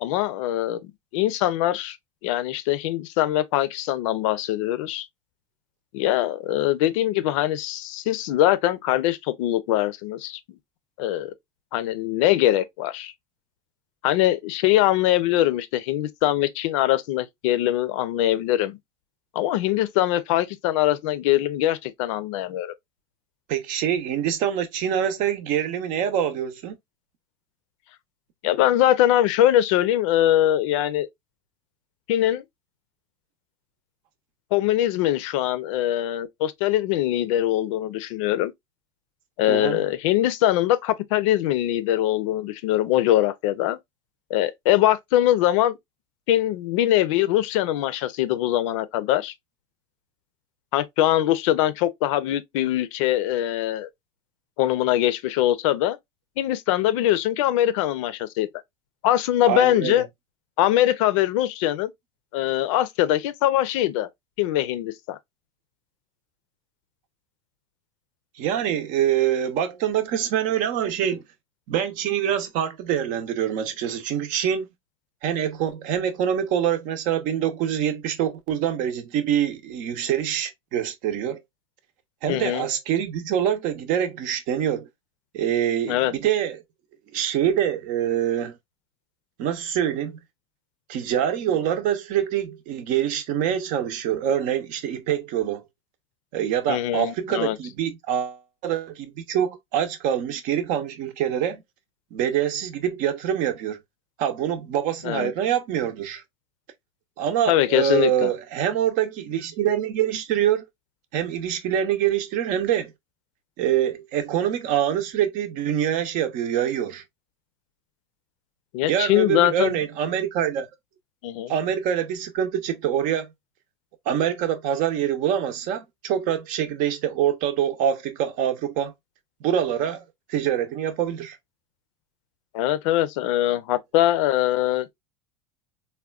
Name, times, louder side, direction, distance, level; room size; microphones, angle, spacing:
voice 1, 0.0-2.0 2.2-5.1 5.9-10.4 11.0-11.3 11.7-13.1 14.0-18.8 19.3-22.7 28.4-31.1 32.1-32.4 34.5-38.5 39.4-43.8 44.3-45.8 46.3-49.3 50.7-53.9 54.6-56.0 56.4-58.5 59.0-60.1 60.6-61.9 62.3-64.1 64.4-65.2 82.3-82.6 85.9-86.1 96.7-97.6 105.0-105.3 107.5-108.3 118.7-119.7 121.2-121.5 132.5-134.9, left 13 dB, 70° left, 0.5 m, -22 dB
voice 2, 23.5-26.7 39.5-39.8 59.5-60.0 68.4-71.2 71.7-74.7 75.2-81.4 82.2-84.9 85.3-86.6 87.1-88.6 89.4-90.1 90.9-95.6 96.3-101.6 102.1-103.8 104.2-106.2 107.2-110.6 111.1-112.9 113.6-117.0 118.9-120.7 121.5-123.3 124.1-128.9 129.4-130.0 130.3-131.4, right 9 dB, 50° right, 0.7 m, -25 dB
3.6 x 2.2 x 2.2 m
supercardioid pair, 120°, 17 cm